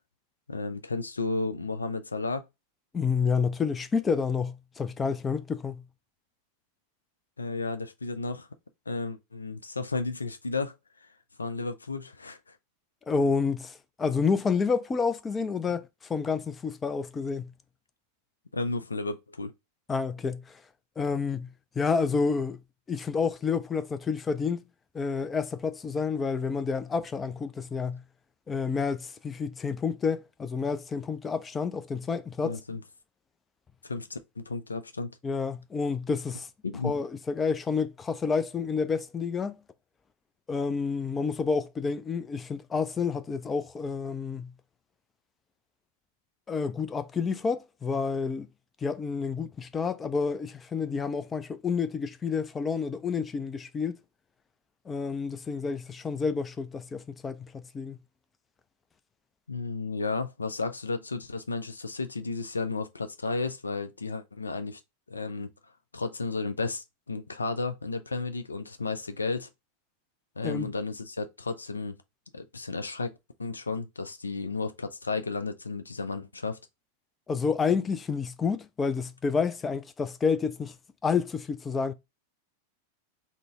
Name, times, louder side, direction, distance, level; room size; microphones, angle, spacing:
voice 1, 0.5-2.4 7.4-8.5 8.9-10.8 11.0-11.1 11.4-12.6 15.7-15.8 18.5-19.5 32.4-32.8 33.8-35.2 36.6-36.9 59.5-64.8 65.1-65.5 65.9-69.5 70.4-72.0 72.3-73.1 73.4-76.6, left 3 dB, 75° left, 0.5 m, -33 dB
voice 2, 2.9-5.8 13.1-17.5 19.9-20.6 21.0-21.5 21.8-22.6 22.9-24.6 24.9-28.0 28.5-32.6 35.2-36.5 36.8-39.5 40.5-44.5 46.5-48.5 48.8-54.0 54.9-58.0 70.4-70.7 77.3-80.7 81.0-81.9, left 5 dB, 20° left, 0.4 m, -29 dB
3.8 x 2.1 x 3.5 m
figure-of-eight pair, 90°, 0 cm